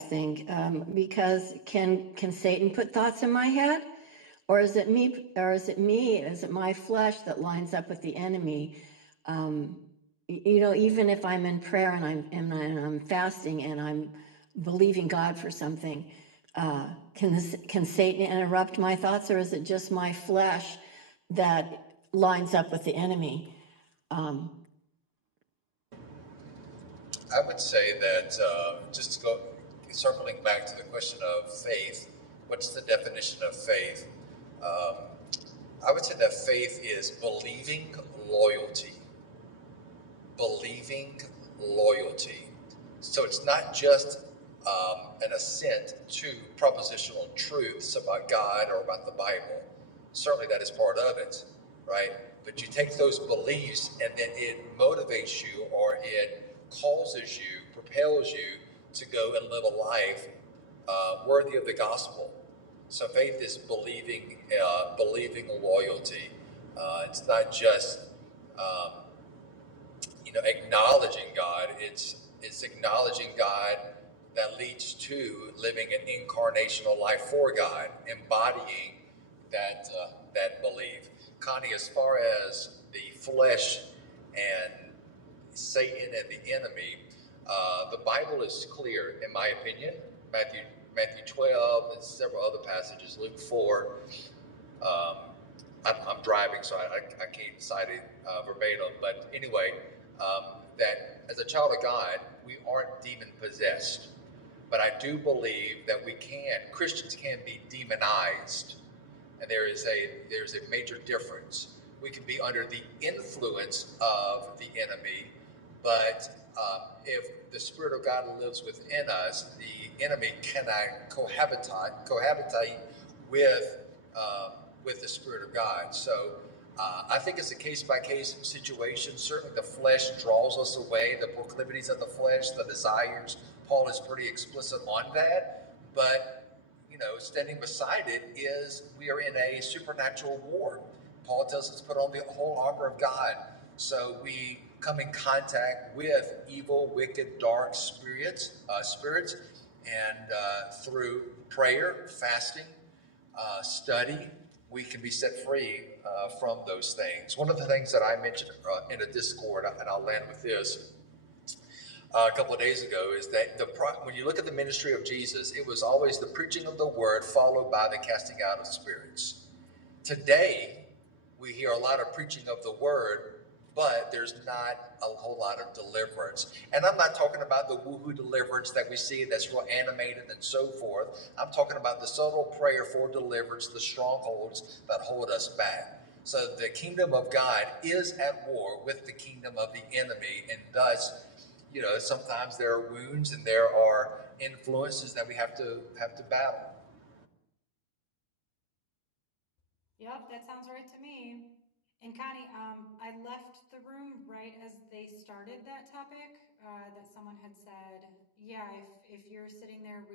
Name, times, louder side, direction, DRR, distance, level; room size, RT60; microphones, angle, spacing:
voice 1, 0.0-9.8 10.3-21.7 22.1-23.7 24.1-24.5, right 7 dB, 75° right, 7 dB, 1.2 m, -28 dB
voice 2, 25.9-117.2 117.5-136.2 136.9-152.8 153.3-154.3 154.7-161.0 161.4-169.3 169.6-170.8 171.4-173.2 173.7-174.7 175.0-196.7, right 2 dB, 35° right, 2 dB, 3.5 m, -31 dB
voice 3, 200.0-201.5 202.0-210.1, left 2 dB, 85° left, 6 dB, 7.3 m, -47 dB
28.0 x 23.0 x 9.2 m, 0.76 s
omnidirectional pair, 4.6 m